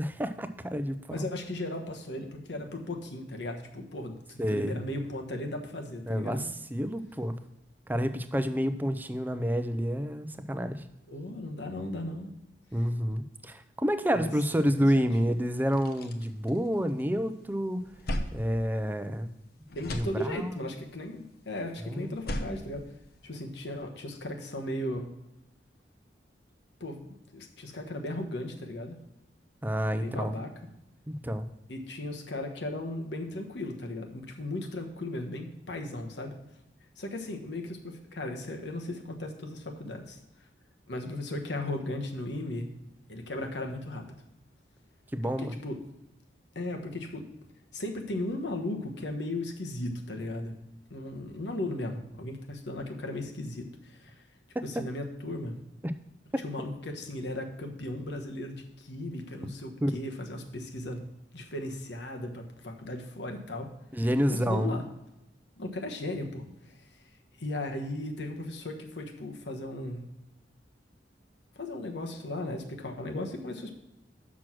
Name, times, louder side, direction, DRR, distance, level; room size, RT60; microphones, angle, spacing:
voice 1, 0.0-1.2 4.4-4.8 6.1-7.4 7.9-10.8 12.7-17.8 18.3-19.3 19.9-20.5 21.8-22.1 29.6-30.3 31.1-31.5 45.1-45.6 54.5-54.6 55.8-55.9 56.3-56.4 59.8-60.0 63.9-64.7, equal, 10° right, 10 dB, 0.4 m, -29 dB
voice 2, 1.1-6.5 11.1-12.3 14.1-14.3 14.6-15.1 19.7-22.8 23.2-25.1 26.8-27.0 27.3-29.0 30.0-30.5 31.7-36.3 37.0-40.2 40.9-42.7 43.1-44.0 45.2-45.8 46.5-47.3 47.7-50.5 50.9-54.2 54.6-55.5 56.4-61.1 61.3-63.7 64.3-64.8 65.6-66.9 67.4-70.1 71.6-73.7, left 1 dB, 75° left, 3 dB, 1.2 m, -36 dB
sound 1, 15.1-15.2 15.5-17.2 17.6-19.4 19.7-20.7 22.0-23.7, left 1 dB, 60° left, 0.7 m, -38 dB
6.3 x 6.1 x 6.1 m, 0.90 s
head